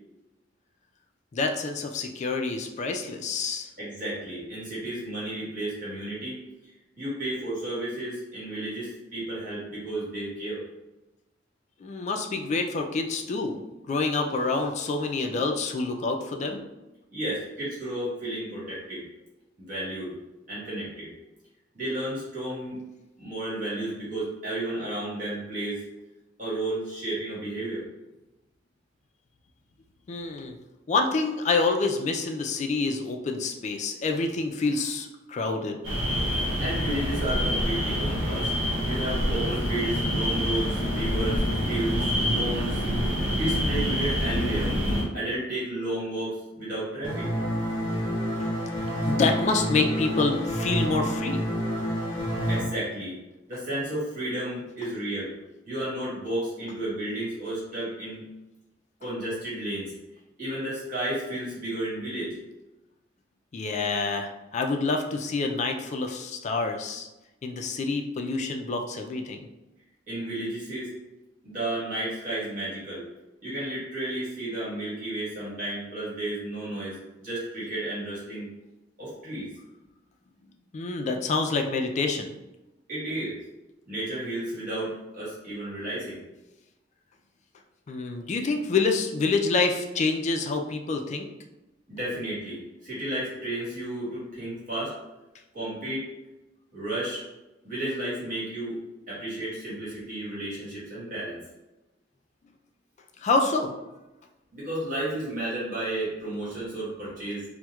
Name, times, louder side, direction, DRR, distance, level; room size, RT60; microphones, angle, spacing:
voice 1, 1.3-3.7 11.8-13.6 13.9-16.7 30.1-30.6 30.9-35.8 47.7-47.9 48.4-48.5 49.1-51.4 63.5-67.1 67.4-69.5 80.7-82.3 87.9-91.3 103.2-103.7, left 3 dB, 40° left, 4 dB, 0.3 m, -27 dB
voice 2, 3.8-6.4 7.0-10.6 17.1-19.0 19.6-20.1 20.5-21.1 21.7-22.8 23.2-25.8 26.4-27.8 36.6-38.5 38.8-41.4 41.7-42.1 42.3-42.8 43.4-44.7 45.1-47.3 52.5-53.2 53.5-55.3 55.7-58.2 59.0-59.9 60.4-62.3 70.1-70.9 71.4-73.0 73.4-78.5 79.0-79.5 82.9-83.4 83.9-86.2 91.9-94.9 95.5-96.0 96.7-97.2 97.6-98.8 99.1-101.4 104.5-107.4, right 1 dB, 45° right, -8 dB, 1.4 m, -32 dB
sound 1, 35.8-45.0, equal, 80° right, 0.8 m, -26 dB
sound 2, 47.0-52.6, equal, 25° left, 1.1 m, -28 dB
4.3 x 2.1 x 2.3 m, 1.0 s
head